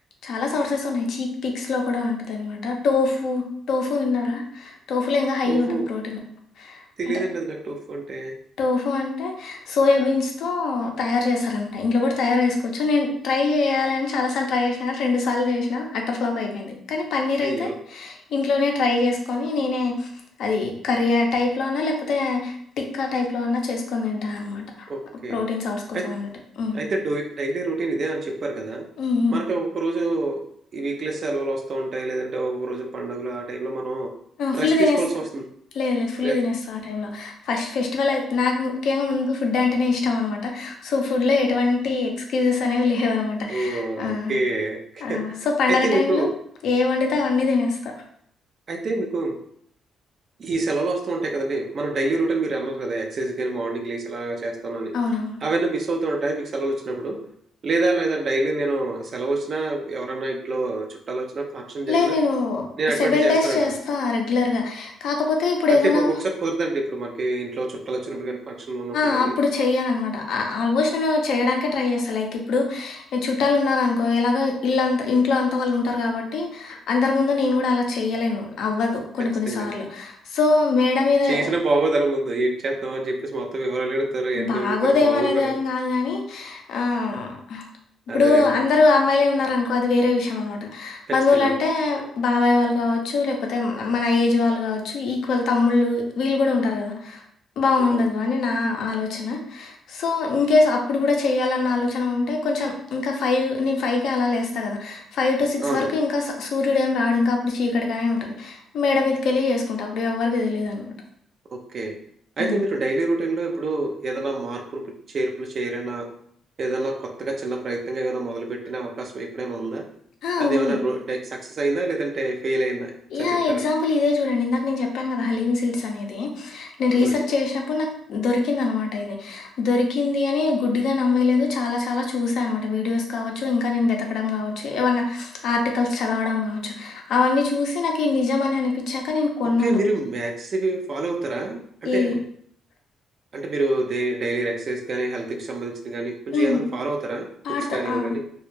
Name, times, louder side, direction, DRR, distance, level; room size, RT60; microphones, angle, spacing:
voice 1, 0.2-6.2 6.6-6.8 8.6-20.1 20.4-24.9 25.3-26.3 26.6-26.8 29.0-29.4 34.4-35.0 35.7-44.4 45.0-46.3 46.6-47.9 54.9-55.4 61.9-62.7 63.0-66.1 68.9-81.4 84.4-87.6 88.1-97.2 97.6-110.9 112.4-112.6 120.2-120.8 123.1-139.8 141.8-142.1 146.3-146.6 147.4-148.2, left 3 dB, 75° left, 2 dB, 0.5 m, -23 dB
voice 2, 5.5-5.9 7.0-8.4 17.4-17.7 24.9-25.5 25.9-26.0 26.7-28.8 29.3-30.4 30.7-34.1 34.5-35.5 36.2-36.4 43.5-45.4 45.7-46.3 48.7-49.4 50.4-54.9 55.4-57.2 57.6-62.2 62.8-63.6 65.8-66.1 66.4-69.3 79.5-79.7 81.3-85.6 88.1-88.6 91.1-91.5 97.9-98.0 105.6-105.9 111.5-112.0 112.4-114.8 115.1-116.1 116.6-119.8 120.4-123.6 127.0-127.3 139.6-142.2 143.3-147.3 147.7-148.2, right 2 dB, 50° right, 3 dB, 0.4 m, -26 dB
2.2 x 2.0 x 3.0 m, 0.67 s
cardioid pair, 90°, 0 cm